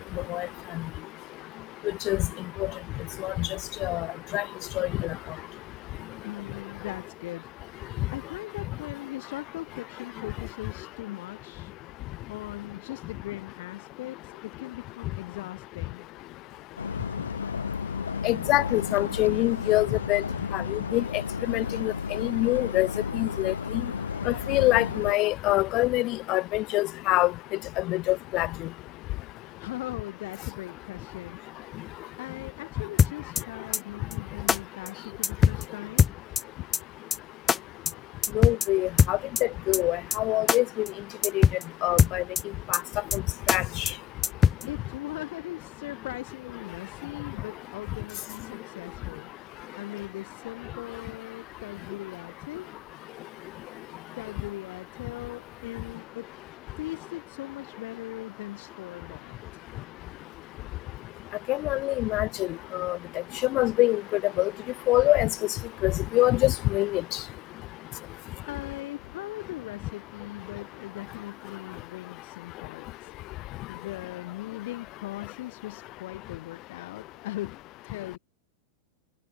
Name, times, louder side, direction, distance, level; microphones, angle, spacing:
voice 1, 4.8-5.1 18.2-20.2 20.5-21.0 21.5-22.9 23.1-23.5 24.3-27.3 27.9-28.5 38.3-39.2 39.7-40.9 41.3-41.4 41.8-42.2 42.7-42.8 43.1-43.2 43.5-43.8 61.5-62.5 62.7-63.0 63.5-64.5 64.9-65.3 65.8-67.0, left 19 dB, 40° left, 2.2 m, -25 dB
voice 2, 6.2-11.7 12.3-16.1 29.4-31.8 32.2-36.0 44.7-52.7 54.1-56.3 56.8-59.3 68.5-73.1 73.7-77.6 77.8-78.2, left 16 dB, 55° left, 7.7 m, -39 dB
sound 1, 16.8-25.1, left 6 dB, 75° left, 2.1 m, -33 dB
sound 2, 33.0-33.4 33.7-33.8 34.1-34.2 34.5-34.6 34.9-35.0 35.2-35.6 36.0-36.4 36.7-36.8 37.1-37.2 37.5-37.6 37.9-38.0 38.2-38.7 39.0-39.4 39.7-39.8 40.1-40.2 40.5-40.6 40.9-41.0 41.2-41.6 42.0-42.4 42.7-42.8 43.1-43.2 43.5-43.6 43.9-44.0 44.2-44.6, left 7 dB, 20° left, 0.7 m, -21 dB
figure-of-eight pair, 90°, 0 cm